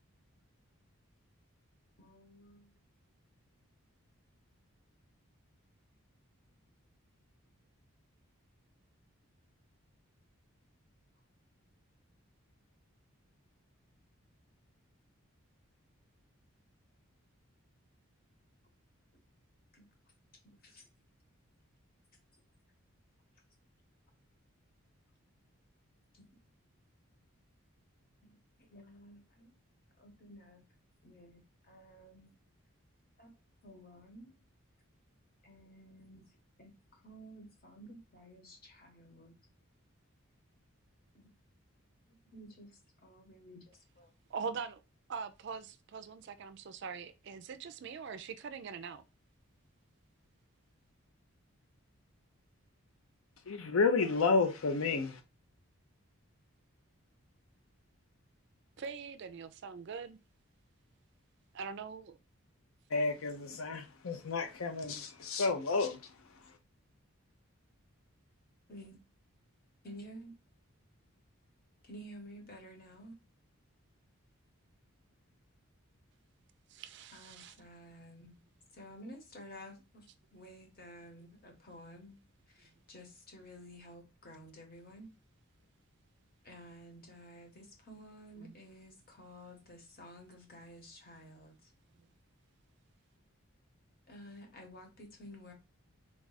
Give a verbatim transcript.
Yeah, I'll open up with um, a poem, and it's called Song of Briar's Child. We just all really just Hold on. Uh, pause. Pause one second. I'm so sorry. Is it just me, or is she cutting in and out? She's really low for me. Fade, and you'll sound good. I don't know. Yeah, because the sound is not coming so low. Wait, can you can you hear me better now? Awesome. So I'm gonna start off with um, a poem, just to really help ground everyone. And uh, this poem is called The Song of Gaia's Child. Uh, I walk between worlds.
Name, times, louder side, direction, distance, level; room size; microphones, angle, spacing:
voice 1, 2.0-2.7 19.7-19.9 20.4-20.9 26.1-26.2 28.2-29.5 30.0-30.6 31.0-32.3 33.2-33.3 33.6-34.4 35.4-36.2 36.6-39.4 41.1-41.3 42.3-44.1 68.7-69.0 69.8-70.3 71.9-73.2 77.1-78.3 78.7-82.2 82.5-85.1 86.4-91.7 94.1-95.5, equal, 40° left, 1.1 m, -53 dB
voice 2, 44.3-44.8 45.1-49.0 58.8-60.2 61.5-62.2 76.7-77.5 88.4-88.5, right 5 dB, 50° right, 0.3 m, -42 dB
voice 3, 53.5-55.2 62.9-66.1, left 4 dB, 70° left, 0.6 m, -31 dB
3.6 x 2.4 x 4.0 m
head